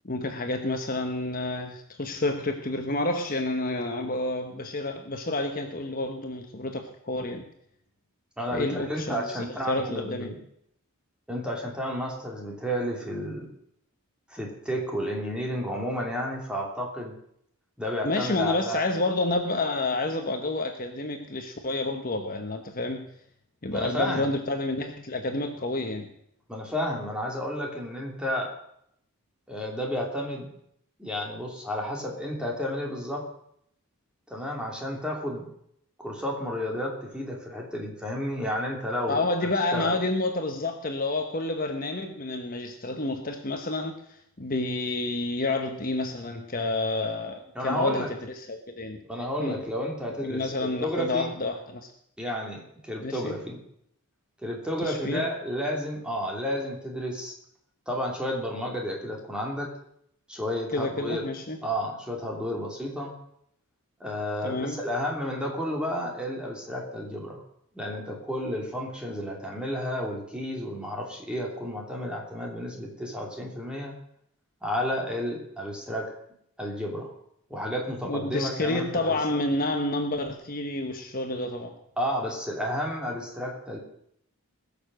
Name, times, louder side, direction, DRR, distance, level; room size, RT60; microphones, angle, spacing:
voice 1, 0.1-7.4 8.5-10.3 18.0-23.1 23.6-26.1 39.1-49.0 49.4-49.6 50.2-51.9 53.0-53.3 54.8-55.2 60.7-61.6 64.4-64.8 78.1-81.7, left 2 dB, 40° left, 5 dB, 1.1 m, -29 dB
voice 2, 8.4-10.4 11.3-13.5 14.3-17.2 17.8-18.9 23.7-24.3 26.5-28.5 29.5-30.5 31.0-33.3 34.3-35.5 36.0-39.2 39.7-39.9 47.5-48.1 49.0-51.3 52.2-53.6 54.4-57.3 57.9-59.7 60.3-61.3 61.6-63.1 64.0-67.4 67.7-73.9 74.6-76.1 76.6-77.1 77.5-79.4 82.0-83.8, equal, 5° right, -1 dB, 2.9 m, -31 dB
20.5 x 6.9 x 6.3 m, 0.72 s
head